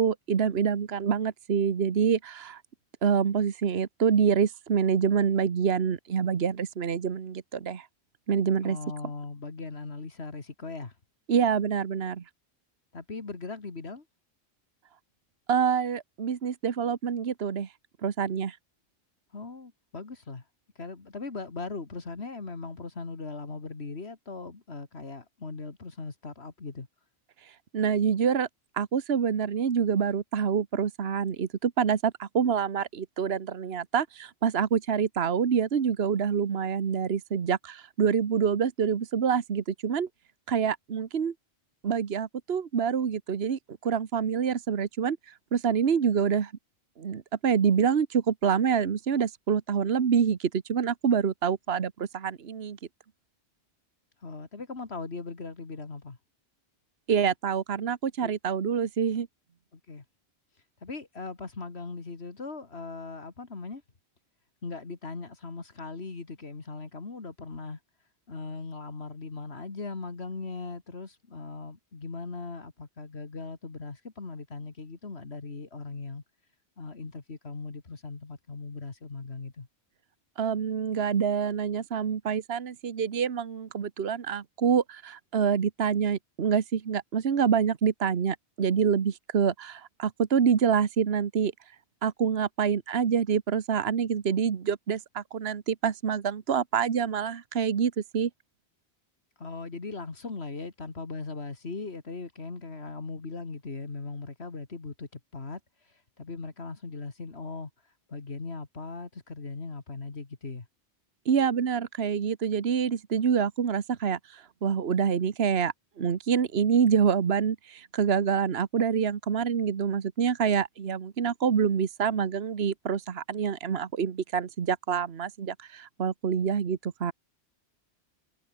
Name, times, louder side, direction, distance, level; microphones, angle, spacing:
voice 1, 0.0-2.6 3.0-7.9 8.3-8.8 11.3-12.2 15.5-17.7 18.0-18.6 27.4-28.5 28.8-40.1 40.5-41.3 41.8-46.5 47.0-52.8 57.1-59.3 80.4-91.5 92.0-98.3 111.3-127.1, right 7 dB, 65° right, 1.4 m, -26 dB
voice 2, 8.6-10.9 12.9-14.1 19.3-20.4 20.8-26.9 54.2-56.2 58.2-58.3 59.7-60.0 60.8-63.8 64.6-67.8 68.3-76.2 76.8-79.7 99.4-105.6 105.9-107.7 108.1-110.7, left 4 dB, 70° left, 2.5 m, -39 dB
omnidirectional pair, 1.1 m